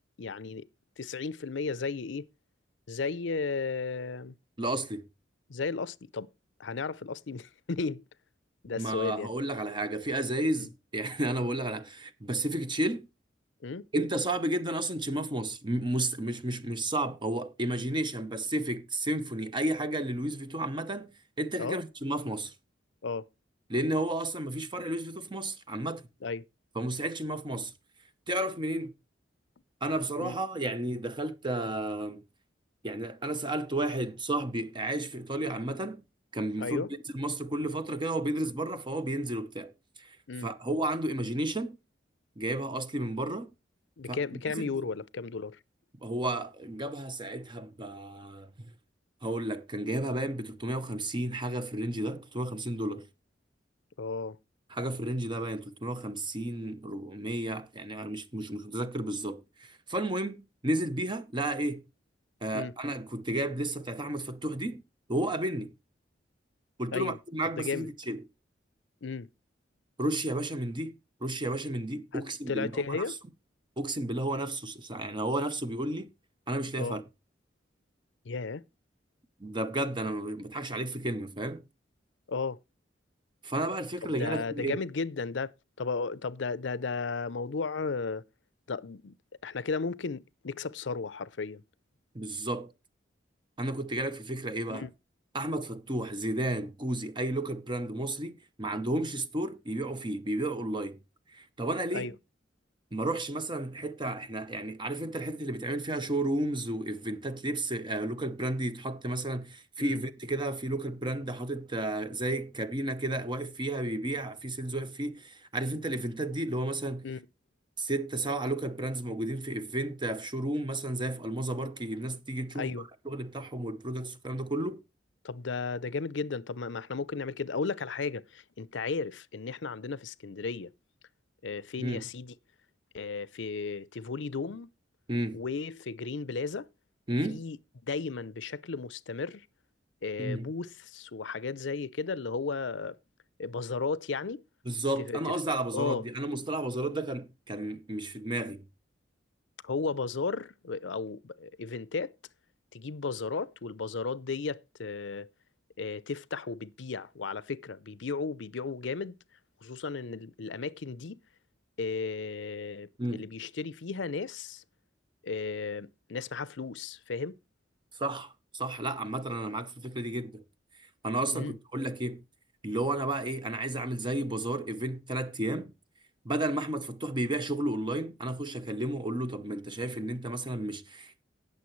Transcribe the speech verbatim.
يعني تسعين في المية زي ايه؟ زي الاصلي. زي الاصلي. طب هنعرف الاصلي منين؟ ده ما السؤال يعني. هقول لك على حاجه في ازايز يعني انا بقول لك على باسيفيك تشيل. امم انت صعب جدا اصلا تشمها في مصر، م- مس... مش مش مش صعب، هو ايماجينيشن باسيفيك سيمفوني اي حاجه للويس فيتو عامه، انت كده كده مش اه. هتشمها في مصر. اه. لان هو اصلا مفيش فرق لويس فيتو في مصر عامه، ايوه. فمستحيل تشمها في مصر. تعرف منين؟ انا امم بصراحه يعني دخلت آه، يعني انا سالت واحد صاحبي عايش في ايطاليا عامه، كان المفروض ايوه. بينزل مصر كل فتره كده، هو بيدرس بره فهو بينزل وبتاع، امم فهو عنده ايماجينيشن جايبها اصلي من بره. بكام بكام فنزلت. يورو ولا بكام دولار؟ هو جابها ساعتها ب هقول لك كان جايبها باين ب تلتمية وخمسين حاجه في الرينج ده، تلتمية وخمسين دولار، اه. حاجه في الرينج ده باين تلتمية وخمسين اربعمية يعني، انا مش مش مش متذكر بالظبط. فالمهم نزل بيها لقى ايه، آه امم انا كنت جايب لسه بتاعت احمد فتوح دي وهو قابلني، قلت له ايوه. معاك معاك طب ده باسيفيك جامد. تشيل، امم رش يا باشا من دي، رش يا باشا من دي، هت- اقسم بالله طلعت هي هو هي. نفسه، اقسم بالله هو نفسه س- يعني هو نفسه بيقول لي انا مش لاقي اه. فرق. ياه. ده بجد انا ما بضحكش عليك في كلمه، فاهم؟ اه. فانا بقى الفكره طب اللي جايه ده ده فيها جامد ايه. جدا ده. طب طب ده ده ده موضوع آه، ده احنا كده ممكن نكسب ثروة حرفيا. بالظبط. انا كنت جايلك في فكره ايه امم بقى، احمد فتوح زيدان كوزي اي لوكال براند مصري ما عندهمش ستور يبيعوا فيه، بيبيعوا اونلاين. طب انا ليه ايوه. ما اروحش مثلا حته، احنا يعني عارف انت الحته اللي بيتعمل فيها شو رومز وايفنتات لبس آه لوكال براند، يتحط مثلا في امم ايفنت كده في لوكال براند حاطط آه زي كابينه كده واقف فيها بيبيع في سيلز واقف فيه. عارف انت الايفنتات دي اللي هو مثلا امم ستة سبعة لوكال براندز موجودين في ايفنت في شو روم مثلا زي في الماظة بارك، الناس تيجي تشوف ايوه. بقى الشغل بتاعهم والبرودكتس والكلام ده كله. طب ده ده جامد جدا. طب ما ما احنا ممكن نعمل كده. اقول لك على حاجة. انت عارف ان احنا عندنا في اسكندرية آه، فين يا امم سيدي؟ آه، في تيفولي دوم امم وفي جرين بلازا. امم في دايما بشكل مستمر آه، بوثs وحاجات زي كده اللي هو بازارات يعني. بالظبط. تف... انا تف... قصدي على بازارات دي، اه. انا مصطلح بازارات ده كان كان مش في دماغي. هو بازار او ايفنتات. تجيب بازارات والبازارات ديت آه، آه، تفتح وبتبيع. وعلى فكرة بيبيعوا بيبيعوا جامد. خصوصا ان ال- الاماكن دي آه، اللي امم بيشتري فيها ناس آه، ناس معاها فلوس. فاهم؟ صح صح. لا عامه انا معاك في الفكره دي جدا. انا اصلا كنت امم اقول لك ايه، اللي هو انا بقى ايه، انا عايز اعمل زي بازار ايفنت ثلاث ايام، بدل ما احمد فتوح بيبيع شغله اونلاين انا اخش اكلمه اقول له طب ما انت شايف ان انت مثلا مش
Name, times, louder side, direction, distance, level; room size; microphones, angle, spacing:
voice 1, 0.2-0.7 1.0-2.3 2.9-4.3 5.5-6.3 6.6-8.0 8.6-9.3 10.6-10.7 13.6-13.9 21.6-21.8 23.0-23.3 26.2-26.4 30.2-30.4 36.6-36.9 40.3-40.5 44.0-45.6 54.0-54.4 62.5-62.7 66.9-67.2 67.6-67.9 69.0-69.3 72.1-73.2 76.8-77.0 78.2-78.6 82.3-82.6 84.2-85.5 85.8-88.2 88.7-89.1 89.4-91.6 94.7-94.9 101.9-102.1 109.9-110.0 117.0-117.2 122.5-122.9 125.2-130.7 131.4-132.3 132.9-134.7 135.3-136.7 137.3-137.6 137.8-139.5 140.0-143.0 143.4-144.4 145.0-145.2 145.7-146.0 149.6-152.1 152.7-155.3 155.8-159.2 159.6-161.2 161.8-164.6 165.2-167.3 171.3-171.6, left 4 dB, 80° left, 0.6 m, -34 dB
voice 2, 4.6-5.0 8.8-13.1 13.9-21.1 21.4-22.5 23.7-26.0 26.7-27.7 28.3-28.9 29.8-32.2 32.8-36.0 36.3-36.8 37.1-39.7 40.0-40.2 40.4-41.8 42.4-43.5 44.1-44.2 44.6-44.7 46.0-48.5 49.2-53.1 54.7-61.9 62.4-64.8 65.1-65.7 66.8-68.2 70.0-71.0 71.2-73.0 73.8-76.1 76.5-77.0 79.4-81.6 83.4-84.8 92.1-92.7 93.6-94.9 95.3-101.0 101.3-102.1 102.9-117.1 117.8-124.8 131.8-132.0 135.1-135.4 137.1-137.4 140.2-140.5 144.7-148.6 163.0-163.2 168.0-170.4 171.0-172.2 172.6-175.7 176.2-181.2, right 1 dB, 25° right, 0.9 m, -32 dB
18.0 x 6.8 x 3.1 m
head